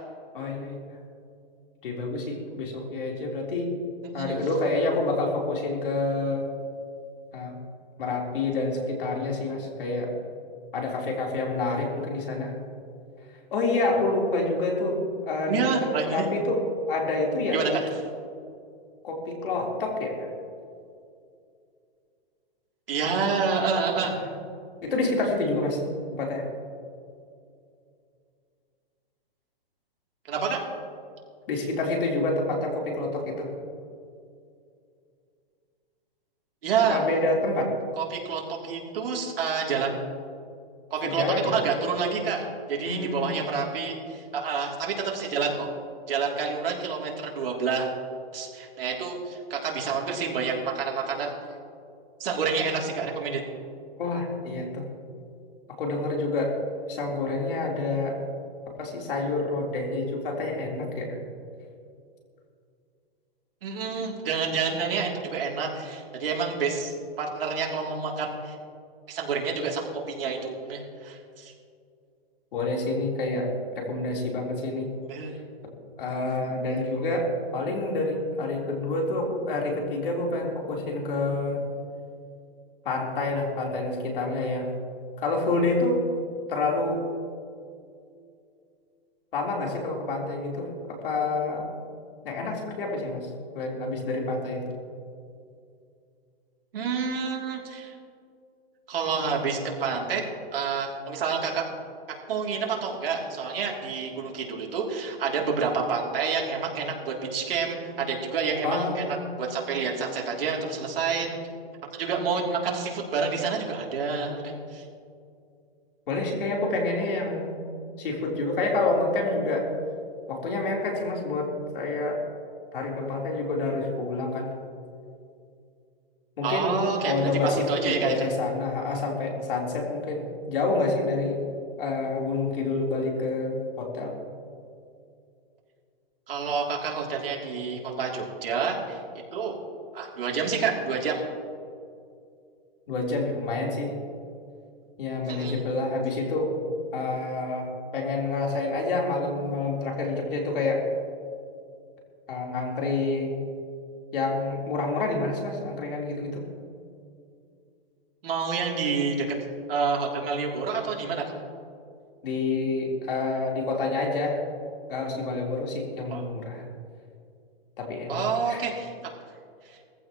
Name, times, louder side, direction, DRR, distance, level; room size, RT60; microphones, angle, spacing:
voice 1, 0.3-0.9 1.8-3.7 4.1-6.5 7.3-7.6 8.0-10.1 10.7-12.5 13.5-15.7 16.1-17.6 19.0-20.3 24.2-24.3 24.8-25.8 26.1-26.5 31.5-33.5 36.9-37.7 41.0-41.6 42.8-43.5 54.0-54.8 55.8-56.6 56.9-58.2 58.8-61.2 72.5-74.9 76.0-81.6 82.8-84.7 85.2-86.0 86.5-87.1 89.3-91.7 92.2-94.6 108.6-109.4 116.1-117.6 118.0-119.7 120.3-122.2 122.7-124.5 126.4-131.4 131.8-134.2 142.9-143.9 145.0-146.5 146.9-150.9 152.3-153.4 154.1-156.5 162.2-164.4 164.9-166.6 167.8-168.6, left 2 dB, 55° left, -1 dB, 3.8 m, -28 dB
voice 2, 15.5-16.3 17.5-17.8 22.9-24.1 30.3-30.6 36.6-37.0 38.0-40.0 40.9-45.7 46.1-47.9 48.3-51.3 52.2-53.4 63.6-68.6 69.1-71.5 75.1-75.4 76.7-76.8 96.7-97.9 98.9-100.2 100.5-101.6 102.3-111.3 112.0-114.8 126.4-127.3 127.7-128.3 136.3-139.0 139.3-139.6 139.9-141.2 145.3-145.6 158.2-159.2 159.7-161.2 166.1-166.2 168.1-168.9, right 5 dB, 65° right, -1 dB, 3.1 m, -28 dB
20.5 x 15.0 x 3.1 m, 2.3 s
hypercardioid pair, 165°, 31 cm